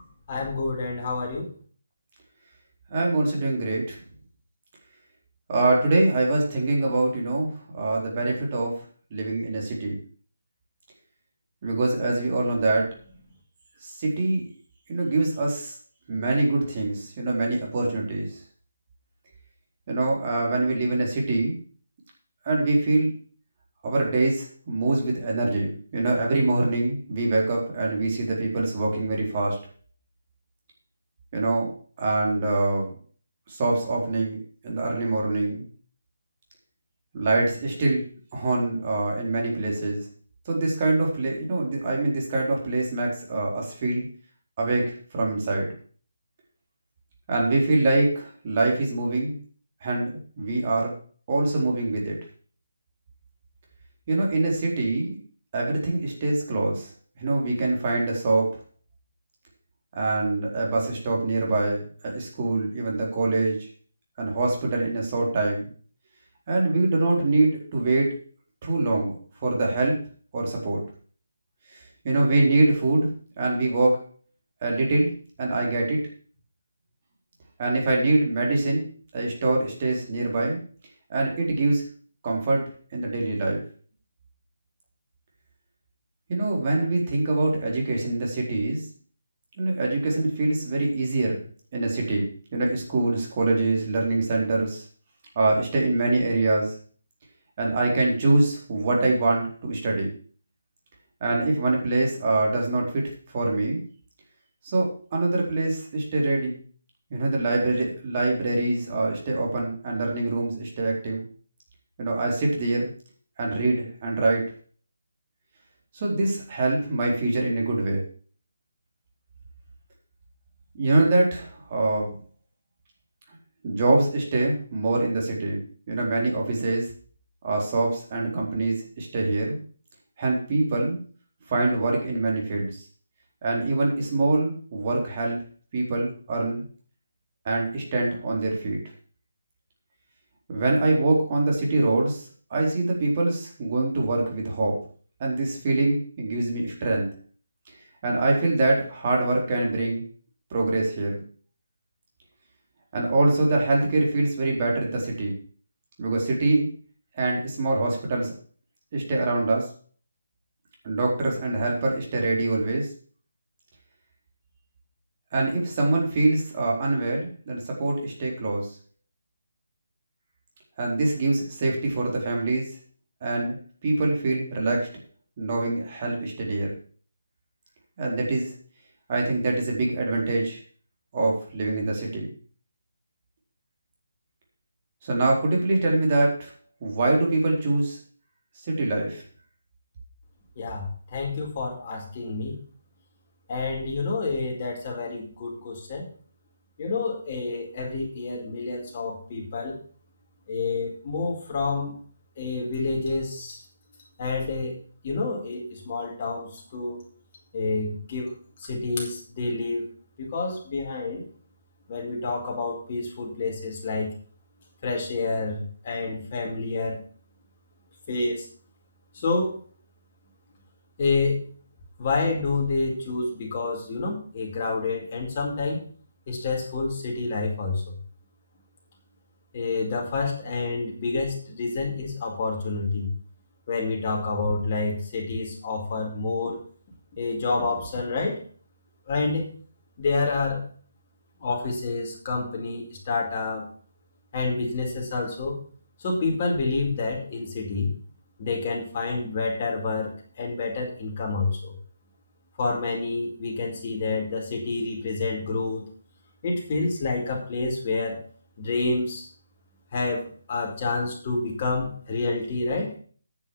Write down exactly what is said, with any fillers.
I am good, and how are you? I'm also doing great. Uh, today I was thinking about you know uh, the benefit of living in a city because as we all know that city you know gives us many good things, you know many opportunities. You know uh, when we live in a city and we feel our days moves with energy. You know every morning we wake up and we see the people walking very fast, you know and uh, shops opening in the early morning, lights still on uh, in many places. So this kind of place, you know th- I mean this kind of place makes uh, us feel awake from inside, and we feel like life is moving and we are also moving with it. You know in a city everything stays close. You know we can find a shop and a bus stop nearby, a school, even the college and hospital in a short time, and we do not need to wait too long for the help or support. You know we need food and we walk a little and I get it, and if I need medicine a store stays nearby and it gives comfort in the daily life. You know when we think about education in the cities, you know education feels very easier in a city. You know schools, colleges, learning centers uh, stay in many areas, and I can choose what I want to study. And if one place uh, does not fit for me, so another place stay ready. You know the library libraries uh, stay open and learning rooms stay active. You know I sit there and read and write, so this help my future in a good way. You know that uh, jobs stay more in the city. You know many offices, uh, shops and companies stay here, and people find work in many fields, and even small work help people earn and stand on their feet. When I walk on the city roads I see the people's going to work with hope, and this feeling gives me strength, and I feel that hard work can bring progress here. And also the healthcare feels very better in the city because city and small hospitals stay around us, doctors and helpers stay ready always, and if someone feels uh, unwell then support stay close, and this gives safety for the families, and people feel relaxed knowing help stay near. And that is, I think that is a big advantage of living in the city. So now could you please tell me that why do people choose city life? Yeah, thank you for asking me. And you know, eh, that's a very good question. You know, eh, every year millions of people eh, move from eh, villages and eh, you know eh, small towns to eh, give cities they live because behind when we talk about peaceful places like fresh air and familiar face. So a why do they choose? Because you know a crowded and sometimes stressful city life also. Eh, the first and biggest reason is opportunity. When we talk about like cities offer more a job option, right? And there are offices, company, startup, and businesses also. So people believe that in city they can find better work and better income also. For many, we can see that the city represent growth. It feels like a place where dreams have a chance to become reality, right?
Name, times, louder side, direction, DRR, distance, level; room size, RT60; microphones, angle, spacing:
voice 1, 0.3-1.5 190.6-192.6 193.5-196.0 196.8-199.8 200.5-201.9 202.4-203.6 204.2-204.7 205.0-207.0 207.5-208.3 208.6-209.9 210.2-211.2 211.9-214.1 214.8-217.0 218.1-218.4 219.1-219.5 221.0-221.4 222.0-225.8 226.3-227.9 229.5-233.1 233.7-236.6 237.1-238.3 239.1-239.5 240.0-240.6 241.4-243.7 244.3-245.6 246.0-247.9 248.4-250.1 250.4-251.7 252.6-255.8 256.4-258.2 258.6-259.3 259.9-262.9, left 3 dB, 35° left, -1 dB, 4.7 m, -28 dB
voice 2, 2.9-4.0 5.5-8.7 9.1-10.0 11.6-12.9 13.8-14.5 14.9-15.7 16.1-18.3 19.9-21.5 22.4-23.1 23.8-29.6 31.3-31.7 32.0-33.0 33.5-35.7 37.1-38.0 38.3-40.0 40.5-44.0 44.6-44.9 45.1-45.7 47.3-49.4 49.8-50.9 51.3-52.2 54.1-55.1 55.5-56.9 57.2-58.5 60.0-63.6 64.2-65.7 66.5-68.1 68.6-69.2 69.4-70.0 70.3-70.8 72.0-73.1 73.4-74.0 74.6-75.1 75.4-76.0 77.6-78.9 79.1-80.6 81.1-81.8 82.2-82.6 82.9-83.6 86.3-88.8 89.6-91.4 91.7-94.8 95.4-96.7 97.6-100.1 101.2-103.8 104.6-104.9 105.1-106.6 107.1-111.3 112.0-112.9 113.4-114.4 115.9-118.0 120.7-122.2 123.6-126.9 127.4-129.6 130.2-131.0 131.5-132.8 133.4-135.4 135.7-136.6 137.4-138.8 140.5-142.2 142.5-144.7 145.2-147.1 148.0-150.0 150.5-151.2 152.9-155.4 156.0-156.7 157.2-158.3 158.9-159.7 160.8-162.9 165.3-168.7 170.8-172.7 173.2-173.6 173.8-174.9 175.4-176.7 178.0-178.5 179.1-180.6 181.1-182.3 185.0-186.5 186.8-188.0 188.7-189.2, right 2 dB, 35° right, -1 dB, 4.3 m, -24 dB
9.9 x 7.2 x 7.4 m, 0.43 s
figure-of-eight pair, 150°, 0 cm